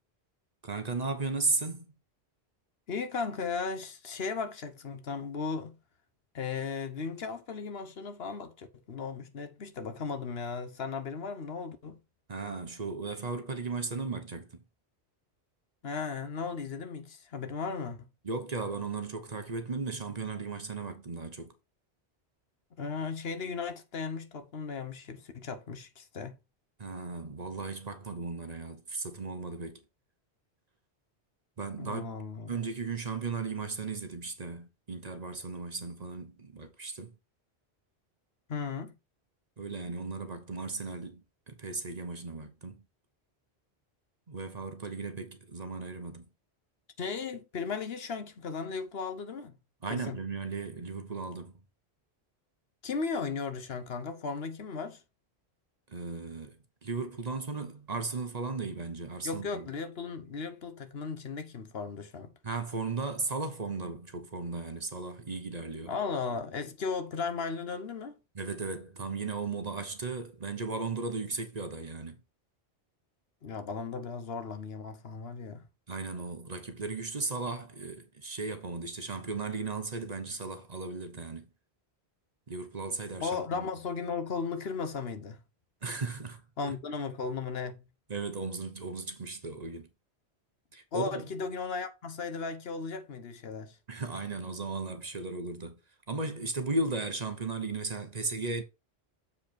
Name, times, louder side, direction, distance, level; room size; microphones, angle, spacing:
voice 1, 0.6-1.9 12.3-14.6 18.2-21.5 26.8-29.8 31.6-32.1 32.5-37.1 39.6-42.8 44.3-46.3 49.8-51.5 55.9-59.7 62.4-65.9 68.3-72.2 75.9-81.5 82.5-83.7 85.8-86.7 88.1-89.9 90.7-91.3 93.9-95.8 96.1-98.6, right 3 dB, 40° right, 1.0 m, -36 dB
voice 2, 2.9-5.8 6.3-12.0 15.8-18.1 22.8-26.3 31.8-32.5 38.5-38.9 47.0-49.6 49.9-50.2 52.8-55.0 59.2-62.3 65.8-68.1 73.4-75.6 83.2-85.4 86.6-87.8 90.9-93.8, left 5 dB, 65° left, 1.2 m, -36 dB
7.2 x 4.9 x 4.3 m
omnidirectional pair, 1.1 m